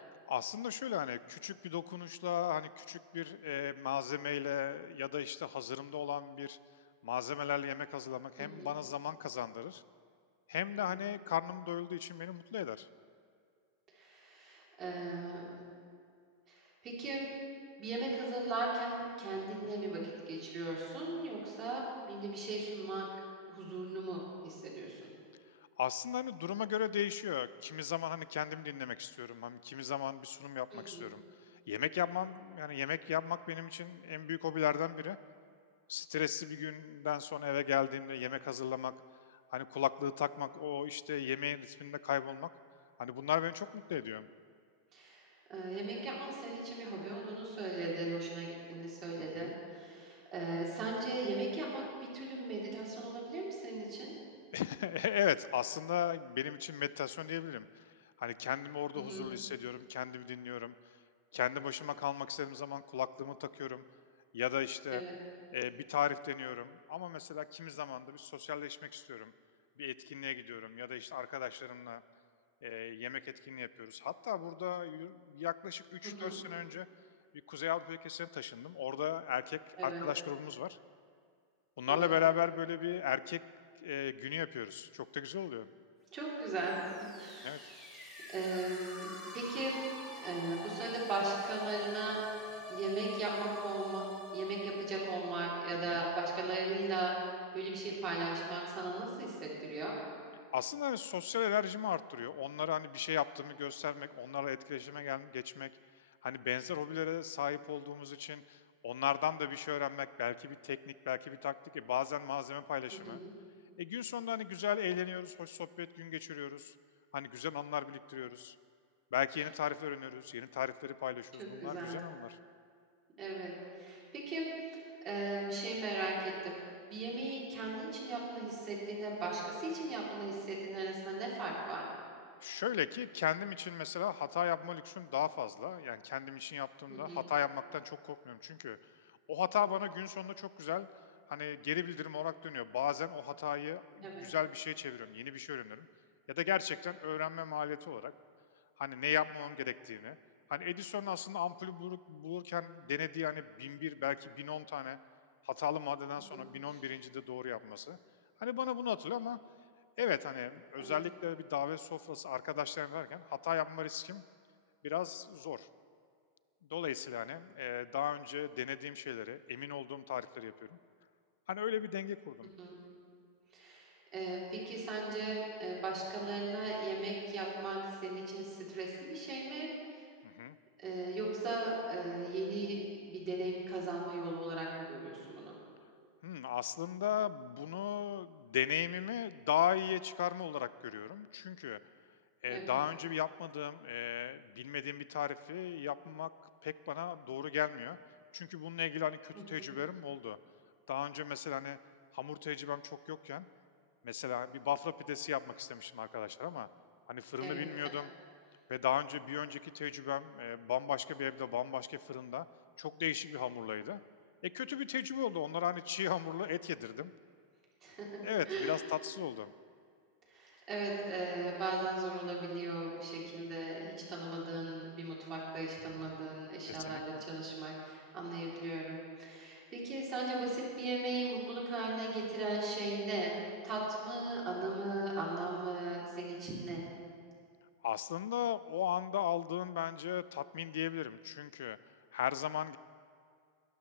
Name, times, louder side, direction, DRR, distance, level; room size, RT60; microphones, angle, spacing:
voice 1, 0.3-6.6 7.0-9.8 10.5-12.9 19.6-19.7 25.8-31.2 31.7-35.2 35.9-38.9 39.3-42.5 43.0-44.3 49.2-49.5 54.5-57.7 58.2-60.7 61.3-63.8 64.3-65.0 65.5-69.3 69.8-72.0 72.6-76.9 77.5-80.8 81.8-83.4 83.8-85.7 87.4-87.6 95.9-96.0 100.5-105.7 106.2-113.2 113.8-116.7 117.1-118.6 119.1-122.4 132.4-138.8 139.3-140.9 141.3-145.9 146.3-148.1 148.8-150.2 150.5-155.0 155.4-158.0 158.4-159.4 160.0-164.2 164.8-165.7 166.7-170.8 171.5-172.5 180.2-180.6 186.2-191.8 192.4-196.3 196.6-198.0 198.3-200.4 200.9-201.8 202.1-203.5 204.0-206.7 207.1-208.1 208.7-212.5 212.8-214.0 214.4-217.1 218.2-219.5 226.7-227.2 237.8-241.8 242.1-242.8, left 11 dB, 90° left, 18 dB, 0.4 m, -36 dB
voice 2, 8.4-8.7 14.0-15.5 16.5-17.3 17.8-23.1 23.5-25.1 30.7-31.1 44.9-51.8 52.1-54.1 58.9-59.4 64.9-65.1 76.0-76.4 79.8-80.0 81.9-82.1 86.1-88.1 88.3-89.8 90.2-94.0 94.3-97.1 97.5-100.0 112.9-113.3 121.4-122.0 123.2-126.6 126.9-131.9 136.9-137.2 144.0-144.3 156.7-156.8 160.8-161.0 172.6-172.8 173.5-179.7 179.9-180.0 180.8-185.5 192.5-192.8 199.3-199.7 207.4-207.6 217.8-218.7 220.3-233.4 233.6-236.8, right 2 dB, 25° right, -4 dB, 3.2 m, -38 dB
sound 1, 86.7-96.5, left 1 dB, 5° left, 2.1 m, -47 dB
21.5 x 12.0 x 3.2 m, 2.2 s
supercardioid pair, 170°, 0 cm